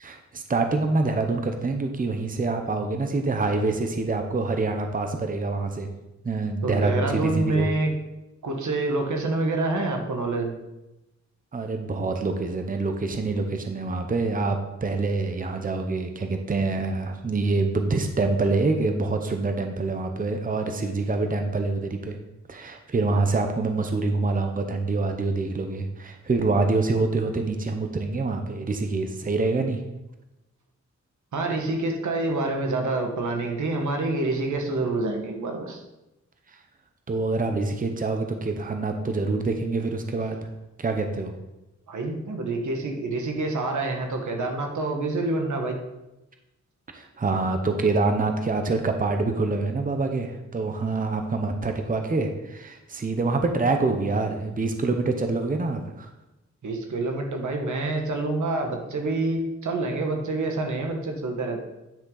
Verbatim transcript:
Starting अपना देहरादून करते हैं, क्योंकि वहीं से आप आओगे ना सीधे हाईवे से, सीधे आपको हरियाणा पास पड़ेगा वहाँ से, अ, तो देहरादून सीधी देहरादून सीधी रोड। में कुछ लोकेशन वगैरह है आपको नॉलेज? अरे बहुत लोकेशन है, लोकेशन ही लोकेशन है वहाँ पे। आप पहले यहाँ जाओगे, क्या कहते हैं, ये बुद्धिस्ट टेम्पल है एक, बहुत सुंदर टेम्पल है वहाँ पे, और शिव जी का भी टेम्पल है उधर ही पे। फिर वहाँ से आपको मैं मसूरी घुमा लाऊंगा, ठंडी वादियों देख लोगे। फिर वादियों से होते होते नीचे हम उतरेंगे वहाँ पे ऋषिकेश, सही रहेगा नहीं? हाँ, ऋषिकेश का ये बारे में ज्यादा प्लानिंग थी हमारी कि ऋषिकेश तो जरूर जाएंगे एक बार बस। तो अगर आप ऋषिकेश जाओगे तो केदारनाथ तो ज़रूर देखेंगे फिर उसके बाद, क्या कहते हो? भाई अब ऋषिकेश ऋषिकेश आ रहे हैं तो केदारनाथ तो ऑब्वियसली बनना भाई। हाँ, तो केदारनाथ के आजकल कपाट भी खुले हुए हैं ना बाबा के, तो वहाँ आपका मत्था टेकवा के सीधे वहाँ पे ट्रैक होगी यार, बीस किलोमीटर चल लोगे ना आप। बीस किलोमीटर भाई मैं चल लूंगा, बच्चे भी चल लेंगे, बच्चे भी ऐसा नहीं है, बच्चे चलते रहते।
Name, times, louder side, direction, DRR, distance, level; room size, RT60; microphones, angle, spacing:
voice 1, 0.0-5.9 6.2-7.7 11.5-22.2 22.5-29.8 36.5-36.6 37.1-40.5 40.8-41.3 46.9-56.1, right 3 dB, 30° right, 5 dB, 0.8 m, -26 dB
voice 2, 6.6-7.9 8.4-10.6 31.3-35.8 41.9-45.8 56.6-61.6, right 2 dB, 85° right, 3 dB, 1.5 m, -27 dB
10.0 x 6.2 x 4.0 m, 0.97 s
wide cardioid pair, 125°, 29 cm